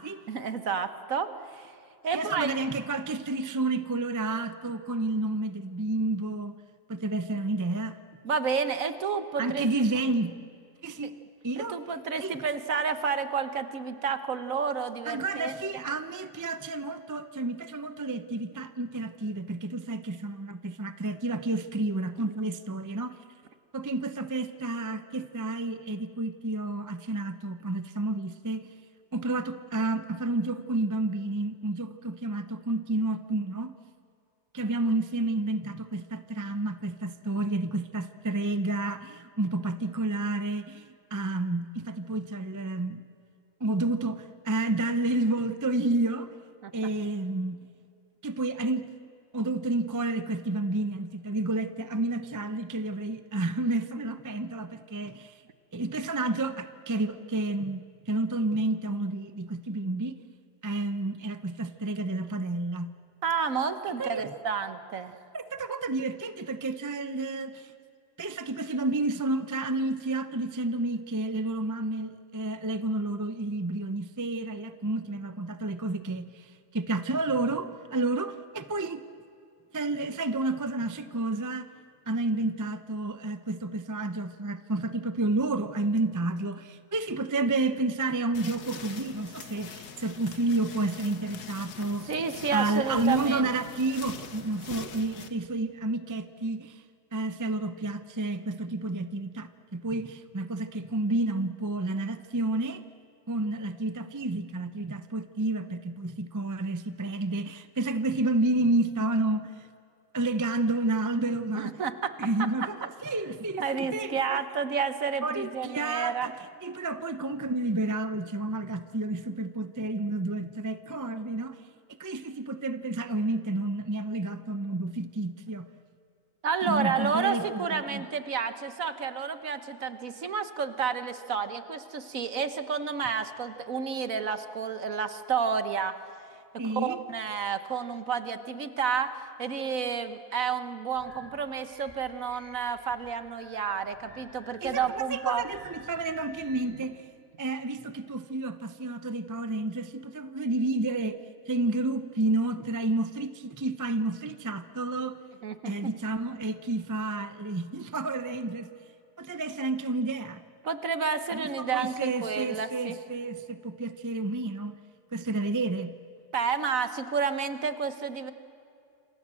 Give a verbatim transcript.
Esatto. E posso poi avere anche qualche striscione colorato con il nome del bimbo, potrebbe essere un'idea. Va bene, e tu potresti... Anche disegni. Sì, sì. Io? E tu potresti sì. pensare a fare qualche attività con loro divertente? Ma guarda, sì, a me piace molto, cioè mi piacciono molto le attività interattive, perché tu sai che sono una persona creativa, che io scrivo, racconto le storie, no? Proprio in questa festa che sai e di cui ti ho accennato quando ci siamo viste, ho provato a, a fare un gioco con i bambini, un gioco che ho chiamato Continuo Autunno, che abbiamo insieme inventato questa trama, questa storia di questa strega un po' particolare. Um, infatti poi c'è il, ho dovuto uh, darle il volto io, e, che poi ho dovuto rincorrere questi bambini, anzi tra virgolette a minacciarli che li avrei uh, messo nella pentola, perché il personaggio che, che che è venuto in mente a uno di, di questi bimbi ehm, era questa strega della padella. Ah, molto interessante. È stata molto divertente, perché c'è il, pensa che questi bambini sono, cioè, hanno iniziato dicendomi che le loro mamme eh, leggono loro i libri ogni sera, e comunque mi hanno raccontato le cose che, che piacciono a loro, a loro, e poi cioè, sai, da una cosa nasce cosa, hanno inventato eh, questo personaggio, sono stati proprio loro a inventarlo. Qui si potrebbe pensare a un gioco così, non so se, se tuo figlio può essere interessato sì, sì, a, a un mondo narrativo, non so se i suoi amichetti, eh, se a loro piace questo tipo di attività, che poi una cosa che combina un po' la narrazione con l'attività fisica, l'attività sportiva, perché poi si corre, si prende. Pensa che questi bambini mi stavano legando un albero, ma sì, sì, hai sì, rischiato sì. di essere ho prigioniera. E però poi comunque mi liberavo, dicevo, ma ragazzi, io ho i superpoteri, uno, due, tre, corri, no? E quindi si potrebbe pensare, ovviamente non mi hanno legato a un mondo fittizio. Allora, a loro sicuramente piace, so che a loro piace tantissimo ascoltare le storie, questo sì, e secondo me ascolt- unire la, la storia Con, eh, con un po' di attività è un buon compromesso per non farli annoiare, capito? Perché esatto, dopo un po'... Adesso mi sta venendo anche in mente, eh, visto che tuo figlio è appassionato dei Power Rangers, si potrebbe dividere in gruppi, no? Tra i mostrici, chi fa il mostriciattolo, eh, diciamo, e chi fa i Power Rangers. Potrebbe essere anche un'idea. Potrebbe essere un'idea anche se, quella, se, sì. Se, se, se può piacere o meno, questo è da vedere. Beh, ma sicuramente questo è divertente.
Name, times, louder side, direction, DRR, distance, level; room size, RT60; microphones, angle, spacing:
voice 1, 0.3-1.7 2.0-2.5 8.2-9.7 11.7-15.8 46.6-46.7 63.2-65.1 92.1-93.5 111.5-112.5 113.6-116.3 126.4-135.9 136.7-145.4 155.4-155.7 160.6-163.0 166.3-168.3, right 6 dB, 60° right, 10 dB, 1.6 m, -30 dB
voice 2, 2.1-6.6 6.9-8.0 9.4-10.4 10.8-11.1 11.4-11.8 12.2-12.4 15.0-23.2 23.7-28.7 29.1-33.7 34.5-43.0 43.6-46.3 46.7-47.6 48.2-48.9 49.3-55.3 55.7-60.2 60.6-62.9 64.0-64.3 65.3-67.7 68.2-76.5 76.7-79.0 79.7-81.7 82.1-92.1 92.5-96.8 97.1-102.8 103.3-109.5 110.1-111.8 112.2-114.4 115.2-121.6 122.0-125.7 126.6-128.0 136.6-137.0 144.6-147.0 147.4-151.2 151.5-155.2 155.6-158.7 159.2-160.4 161.3-164.8 165.1-165.9, right 2 dB, 20° right, 11 dB, 0.5 m, -30 dB
sound 1, 88.3-95.3, left 6 dB, 85° left, 1.9 m, -43 dB
sound 2, 141.0-146.6, equal, 10° left, 6.2 m, -51 dB
28.0 x 26.5 x 7.7 m, 2.6 s
omnidirectional pair, 1.6 m